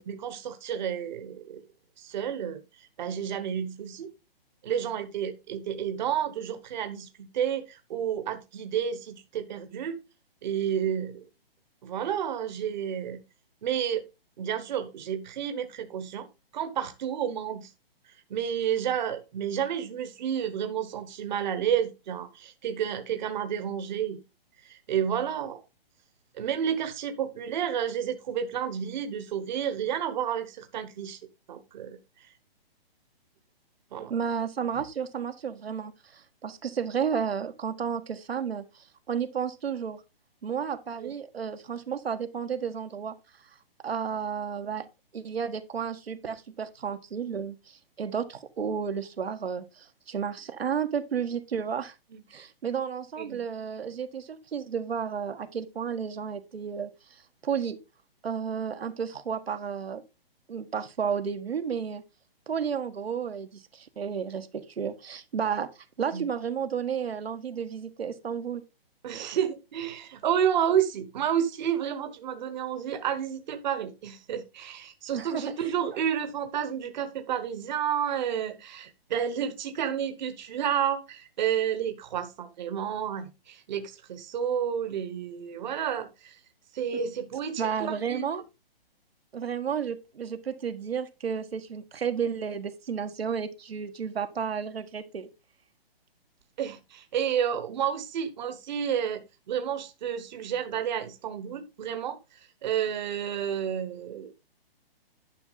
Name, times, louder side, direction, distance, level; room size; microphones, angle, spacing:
voice 1, 0.0-1.6 2.0-4.1 4.6-10.0 10.4-11.3 11.8-13.2 13.6-14.0 14.4-16.3 16.5-17.7 18.3-24.2 24.6-25.6 26.3-31.2 31.5-32.0 33.9-34.1 41.0-41.1 52.1-52.2 53.2-53.4 66.1-66.2 69.0-86.4 86.7-88.3 96.6-104.3, right 9 dB, 50° right, 1.2 m, -30 dB
voice 2, 34.1-40.0 40.4-43.1 43.8-44.8 45.1-51.9 52.3-57.8 58.2-60.0 60.5-62.0 62.5-65.7 66.0-68.6 75.1-75.7 86.9-87.0 87.6-88.4 89.3-95.3, right 7 dB, 80° right, 1.5 m, -32 dB
10.5 x 5.7 x 4.0 m
hypercardioid pair, 150°, 30 cm